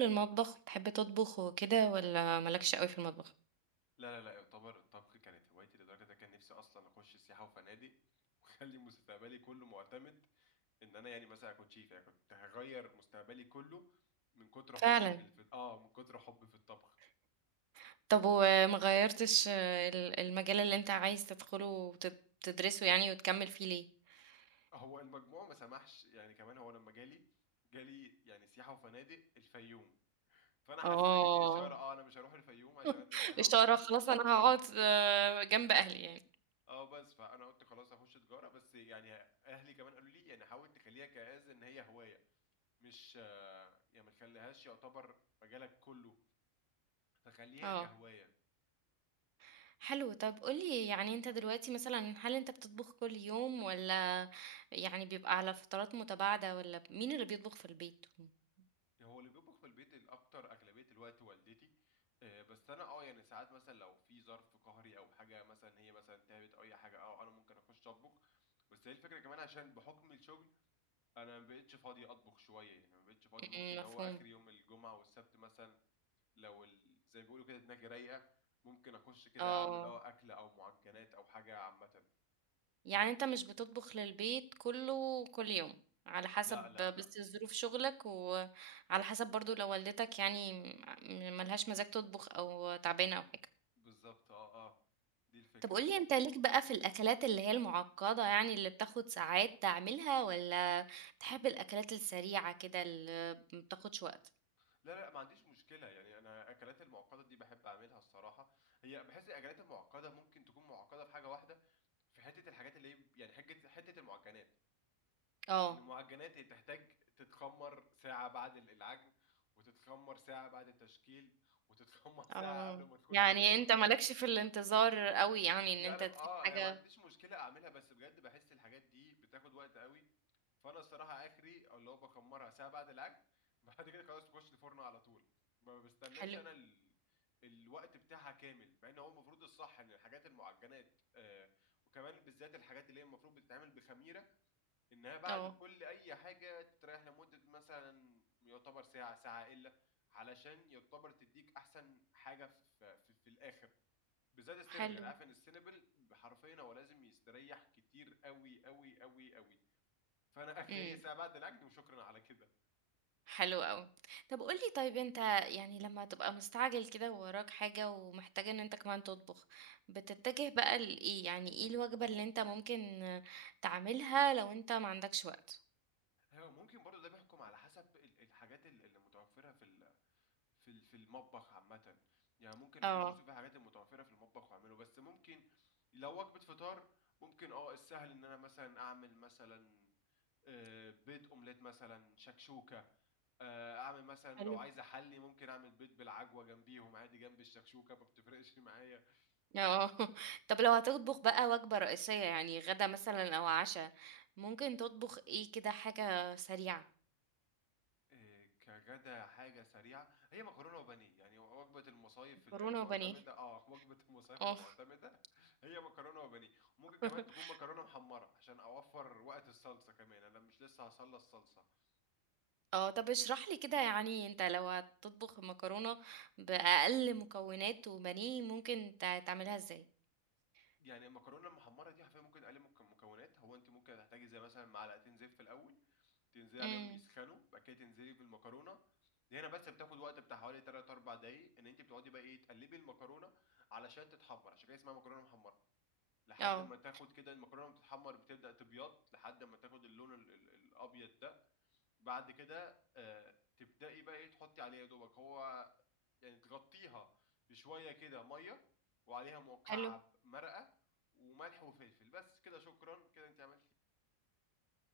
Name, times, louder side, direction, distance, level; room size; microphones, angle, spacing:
voice 1, 0.0-3.2 14.8-15.2 17.8-22.1 22.4-23.8 24.1-24.4 30.8-31.7 32.8-36.2 47.6-47.9 49.4-57.9 58.2-58.3 73.5-74.2 79.4-79.9 82.9-85.7 86.1-93.2 95.6-104.1 115.5-115.8 122.3-122.8 123.1-125.9 126.6-126.7 136.1-136.4 145.3-145.5 154.7-155.1 160.7-160.9 163.3-169.2 169.5-175.6 182.8-183.1 194.4-194.6 199.5-206.8 212.5-213.1 214.4-214.7 217.0-217.1 217.4-217.5 222.7-229.8 236.6-236.9 246.4-246.6 259.7-259.9, right 9 dB, 65° right, 1.0 m, -36 dB
voice 2, 4.0-7.9 8.4-14.0 14.3-17.0 24.7-27.2 27.7-29.9 30.3-33.8 36.7-42.2 42.8-45.1 45.4-46.1 47.2-48.3 59.0-68.4 68.7-70.5 71.2-75.8 76.4-78.2 78.6-82.0 86.4-87.1 93.8-94.7 95.3-95.8 104.6-111.8 112.1-114.4 115.7-116.9 117.2-123.2 123.5-123.6 125.8-130.0 130.6-133.1 133.6-135.2 135.6-136.9 137.4-140.8 141.1-144.2 144.9-149.7 150.1-153.7 154.3-157.6 157.9-159.6 160.3-162.5 176.3-179.9 180.6-186.8 187.2-189.9 190.4-192.8 193.4-198.0 198.2-199.3 208.1-221.6 230.8-238.8 239.3-245.5 246.3-251.3 252.0-253.3 253.6-255.7 256.2-257.1 257.5-258.6 259.1-260.7 261.1-263.7, left 6 dB, 70° left, 1.7 m, -54 dB
13.0 x 6.9 x 6.4 m
omnidirectional pair, 1.5 m